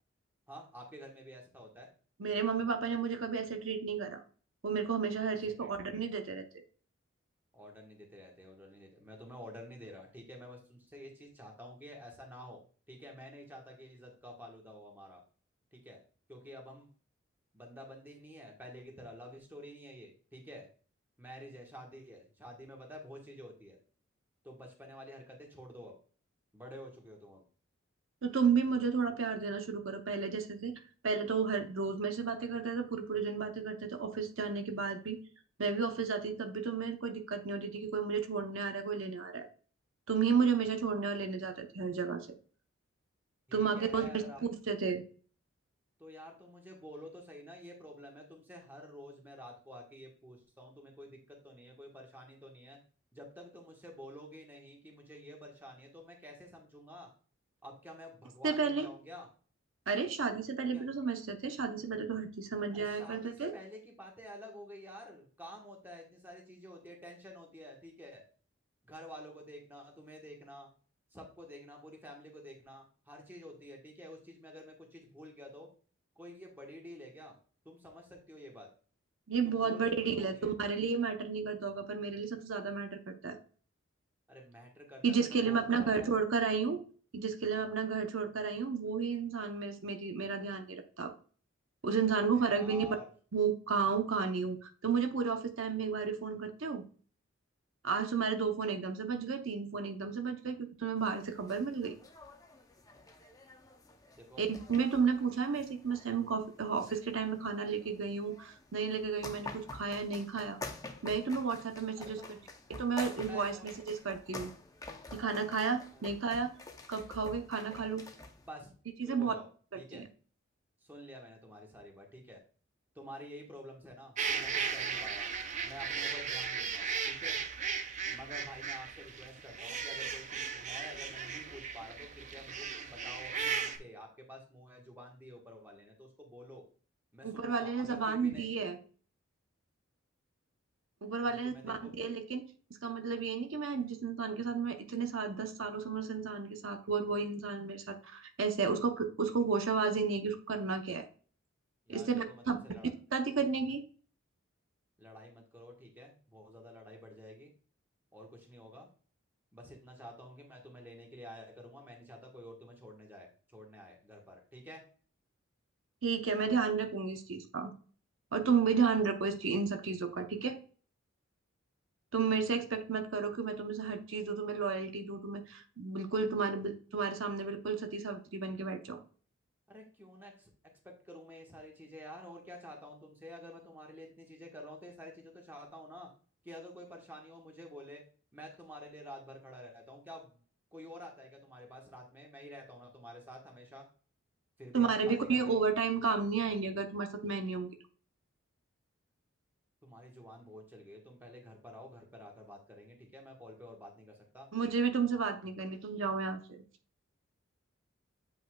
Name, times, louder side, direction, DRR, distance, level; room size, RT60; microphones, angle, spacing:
voice 1, 0.5-1.9 5.3-5.7 7.5-12.6 12.9-15.2 15.7-16.0 16.3-16.9 17.5-20.7 21.2-23.8 24.4-26.0 26.5-27.4 43.5-44.4 46.0-52.8 53.1-57.1 57.6-59.3 60.7-60.9 62.7-68.2 68.8-70.7 71.1-75.7 76.2-77.3 77.6-78.7 79.4-80.5 84.3-86.2 92.2-93.1 104.1-104.4 112.0-112.5 113.2-113.7 115.9-116.1 118.4-118.7 119.0-119.5 119.7-120.0 120.8-122.4 122.9-125.3 125.6-127.4 128.1-136.6 137.1-138.4 141.2-141.9 151.9-152.9 153.7-153.8 155.0-157.5 158.1-158.9 159.5-164.8 179.7-180.5 180.8-186.1 186.4-188.0 188.3-190.4 190.7-193.8 194.6-195.6 199.8-204.5, equal, 10° right, 0 dB, 1.3 m, -50 dB
voice 2, 2.2-4.2 4.6-6.5 28.2-35.2 35.6-39.5 40.1-42.3 43.5-44.2 44.7-45.0 58.4-58.9 59.9-63.5 79.3-83.4 85.0-86.8 87.1-91.1 91.8-93.0 93.3-96.8 97.8-102.0 104.4-110.6 111.0-112.4 112.7-114.5 115.1-116.5 116.9-118.0 119.0-119.3 119.7-120.1 137.2-138.8 141.0-142.4 142.8-151.0 151.9-152.6 153.1-153.8 166.0-167.7 168.3-170.6 172.1-179.0 194.7-197.8 204.5-206.6, right 5 dB, 80° right, 6 dB, 0.7 m, -33 dB
sound 1, 101.0-118.5, left 2 dB, 15° left, 0.6 m, -49 dB
sound 2, 124.2-133.8, right 6 dB, 35° right, 0.5 m, -36 dB
7.8 x 5.4 x 2.3 m, 0.41 s
head